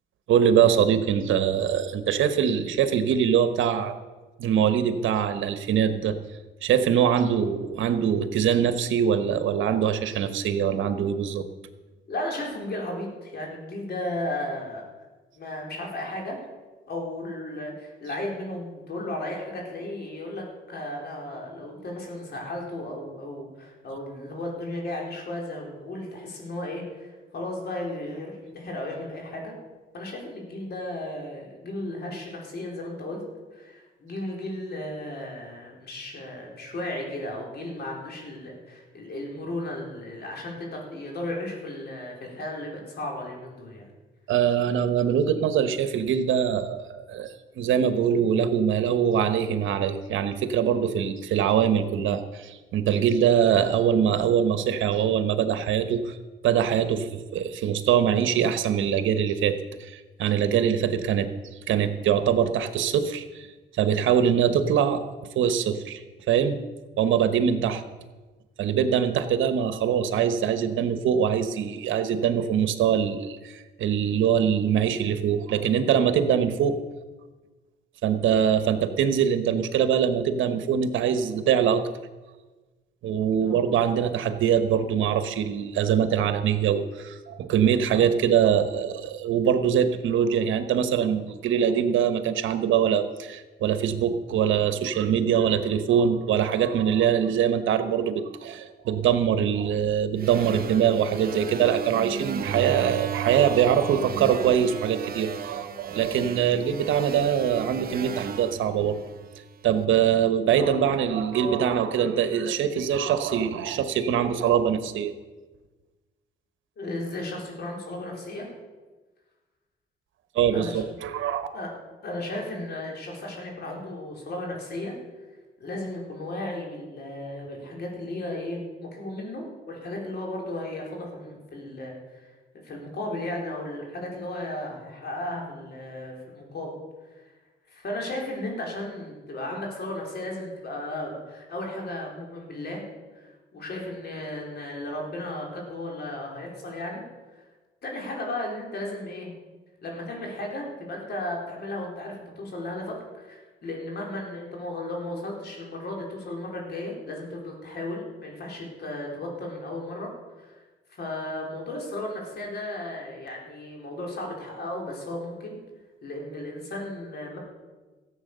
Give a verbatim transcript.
قول لي بقى يا صديقي، انت انت شايف ال... شايف الجيل اللي هو بتاع المواليد بتاع الالفينات ده. شايف ان هو عنده عنده اتزان نفسي، ولا ولا عنده هشاشة نفسية، ولا عنده ايه بالظبط؟ لا، انا شايف ان جيل عبيط، يعني الجيل ده ما مش عارف اي حاجه. او ال- العيل منهم تقول له على اي حاجه تلاقيه يقول لك انا لو انت مثلا سهلته او او او اللي هو الدنيا جايه عليه شويه زي ما بنقول، تحس ان هو ايه، خلاص بقى ي- ينتحر او يعمل اي حاجه. فانا شايف ان الجيل ده جيل هش نفسيا زي ما انت قلت. جيل جيل آه، مش آه، مش واعي كده، او جيل ما عندوش ال- ال- المرونة ال- عشان تقدر يقدروا يعيشوا في ال- في الحياة اللي بقت صعبة اليومين دول يعني. آه، انا من وجهة نظري شايف الجيل ده، آه، زي ما بيقولوا له ما له وعليه ما عليه. يعني الفكرة برضو في ال- في العوامل كلها. انت الجيل ده اول ما اول ما صحي، او اول ما بدأ حياته بدأ حياته في في مستوى معيشي احسن من الاجيال اللي فاتت. يعني الاجيال اللي فاتت كانت كانت تعتبر تحت الصفر، فبتحاول انها تطلع فوق الصفر، فاهم؟ وهم بادئين من تحت. فاللي بيبدأ من تحت ده ما خلاص عايز عايز يتدنه فوق، وعايز ي- عايز يتدنه في المستوى ال- اللي هو المعيشي اللي فوق. لكن انت لما تبدأ من فوق، فانت فانت بتنزل. انت المشكلة بقى لما تبدأ من فوق ان انت عايز تعلى اكتر. اه. وبرضه عندنا تحديات، برضه ما اعرفش الازمات العالميه و... وكميه حاجات كده. وبرضه زي التكنولوجيا. يعني انت مثلا الجيل القديم ده ما كانش عنده بقى ولا ولا فيسبوك، ولا سوشيال ميديا، ولا تليفون، ولا حاجات من اللي هي اللي زي ما انت عارف برضه بت... بتدمر ال... بتدمر الدماغ وحاجات زي كده. لا، كانوا عايشين حياه حياه بيعرفوا يفكروا كويس وحاجات كتير. لكن الجيل بتاعنا ده عنده كميه تحديات صعبه برضه. طب، آه، بعيدا بقى عن الجيل بتاعنا وكده، انت شايف ازاي الشخص الشخص يكون عنده صلابة نفسية؟ ازاي شخص يكون عنده صلابة نفسية؟ اه، انا ش... بالظبط. أ- انا شايف ان الشخص عشان يكون عنده صلابة نفسية لازم يكون واعي بال... بالحاجات اللي هي ايه مطلوبة منه، والحاجات اللي هو برضه هياخدها في الم- في ال... في المقابل يعني، او الحاجات اللي هو هيحققها في ال- في المقابل. فانا شايف ان انت عشان تبقى عندك صلابة نفسية لازم تبقى اول حاجة مؤمن بالله، وشايف ان ان اللي ربنا كاتبه هو اللي هيحصل يعني. تاني حاجة بقى ان انت لازم ايه، لما تعمل حاجة تبقى انت بتعملها وانت عارف انت توصل لهدفك. لان مهما ان انت مو... لو ما وصلتش المرة دي توصل المرة الجاية، لازم تفضل تحاول، ما ينفعش ت- تبطل من اول مرة. فموضوع الصلابة النفسية ده يعني موضوع صعب تحققه، بس هو ممكن. لأن الإنسان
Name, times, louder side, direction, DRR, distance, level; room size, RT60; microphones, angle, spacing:
voice 1, 0.3-3.9 4.4-6.2 6.6-11.5 44.3-56.2 56.4-61.3 61.7-63.5 63.7-65.0 65.3-66.0 66.3-66.6 67.0-67.8 68.6-76.8 78.0-81.8 83.0-109.0 109.6-115.1 120.3-121.5, right 8 dB, 75° right, 10 dB, 1.1 m, -23 dB
voice 2, 12.1-14.8 15.4-16.4 16.9-29.5 29.9-33.2 33.5-43.9 83.3-83.7 116.8-118.5 120.5-120.8 121.5-121.7 122.0-124.9 125.6-132.3 132.6-136.8 137.2-137.3 137.7-142.8 143.1-147.0 147.3-147.4 147.8-149.3 149.8-160.1 160.4-160.6 160.9-165.6 166.0-167.4, left 1 dB, 55° left, -1 dB, 4.3 m, -35 dB
sound 1, 100.2-109.6, right 7 dB, 50° right, 0.8 m, -35 dB
14.5 x 8.2 x 6.7 m, 1.2 s
cardioid pair, 90°, 20 cm